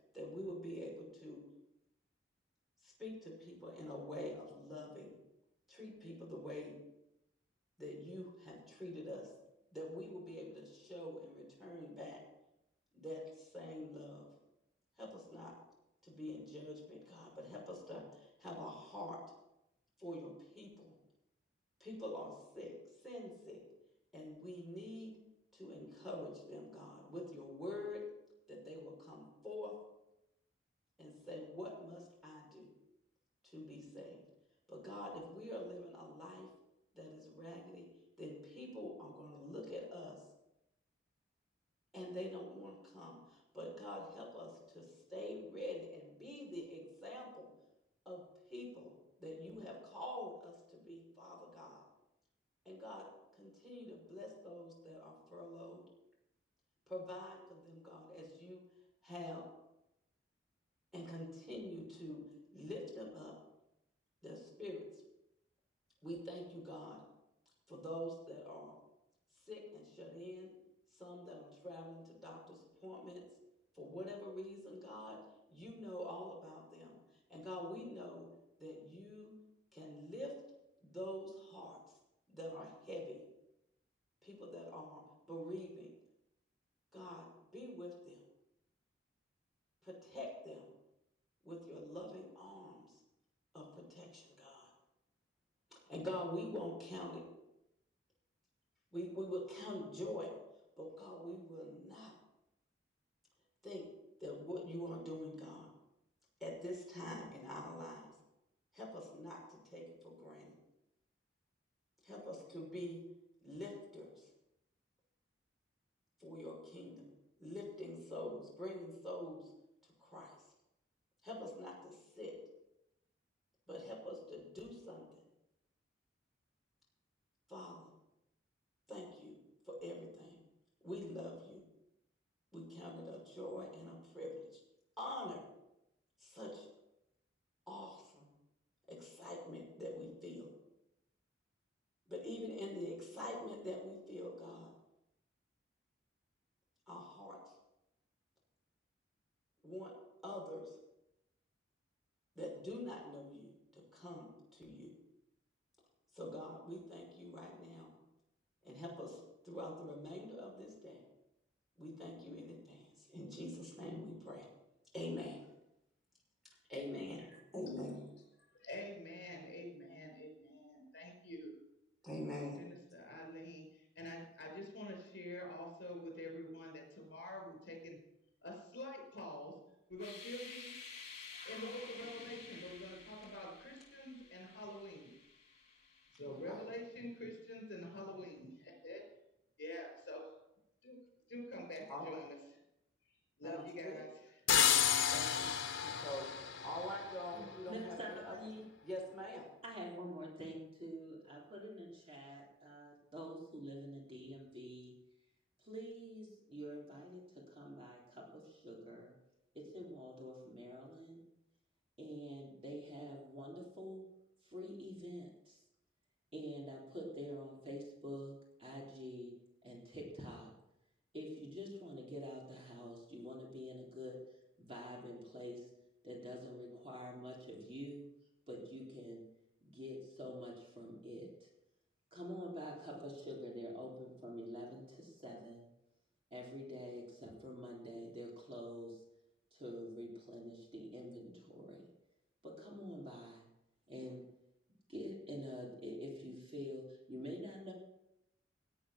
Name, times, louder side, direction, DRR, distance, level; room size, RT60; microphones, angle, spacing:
voice 1, 0.1-1.4 2.8-5.2 5.7-6.7 7.8-9.3 9.7-12.2 12.9-14.3 15.0-15.5 16.0-19.2 20.0-20.9 21.8-22.7 23.0-23.6 24.1-25.1 25.5-28.0 28.5-29.7 31.0-32.7 33.4-34.3 34.7-36.5 36.9-37.9 38.2-40.2 41.9-47.5 48.0-48.2 48.5-51.8 52.6-53.1 53.4-55.8 56.9-58.6 59.0-59.4 60.9-62.2 62.5-63.3 64.2-64.8 66.0-67.0 67.7-68.8 69.5-70.5 70.9-73.2 73.7-75.2 75.5-77.0 77.3-78.3 78.6-79.3 79.7-80.3 80.8-81.8 82.3-83.2 84.2-85.9 86.9-87.3 87.5-88.2 89.8-90.7 91.4-93.0 93.5-94.7 95.7-97.2 98.9-100.3 100.8-102.1 103.6-103.9 104.2-105.7 106.4-108.1 108.7-110.5 112.0-113.0 113.4-114.2 116.2-117.1 117.4-119.4 120.0-120.3 121.2-122.3 123.7-125.2 127.5-127.9 128.9-129.4 129.7-130.4 130.8-131.6 132.5-134.6 135.0-135.4 136.2-136.7 137.7-138.3 138.9-140.5 142.1-144.7 146.9-147.5 149.6-149.9 150.2-150.8 152.3-154.9 156.1-157.9 158.6-161.0 161.8-164.5 164.9-165.4 166.7-168.0 172.0-172.6 186.3-186.6 191.9-192.2 193.4-194.0 195.1-195.5 195.8-196.3 196.6-198.3 198.8-199.4, left 1 dB, ahead, -3 dB, 6.1 m, -47 dB
voice 2, 168.5-171.5 172.5-178.0 178.4-179.5 179.9-180.8 181.4-185.1 186.2-189.0 189.6-190.3 190.8-191.0 191.3-192.4 193.4-194.3, left 1 dB, 65° left, 2 dB, 5.2 m, -48 dB
sound 1, 179.9-186.8, left 5 dB, 35° left, 2.4 m, -53 dB
sound 2, 194.5-197.3, left 9 dB, 90° left, 1.1 m, -32 dB
voice 3, 197.7-198.7 199.6-204.9 205.6-209.1 209.5-211.2 212.0-214.0 214.4-215.6 216.3-218.3 218.6-219.3 219.6-220.5 221.1-224.2 224.6-225.7 226.0-228.1 228.5-229.2 229.6-231.5 232.1-235.7 236.3-239.0 239.5-241.8 242.4-243.4 243.9-244.2 244.9-247.7, equal, 30° right, -3 dB, 3.7 m, -48 dB
18.0 x 8.5 x 5.9 m, 0.85 s
head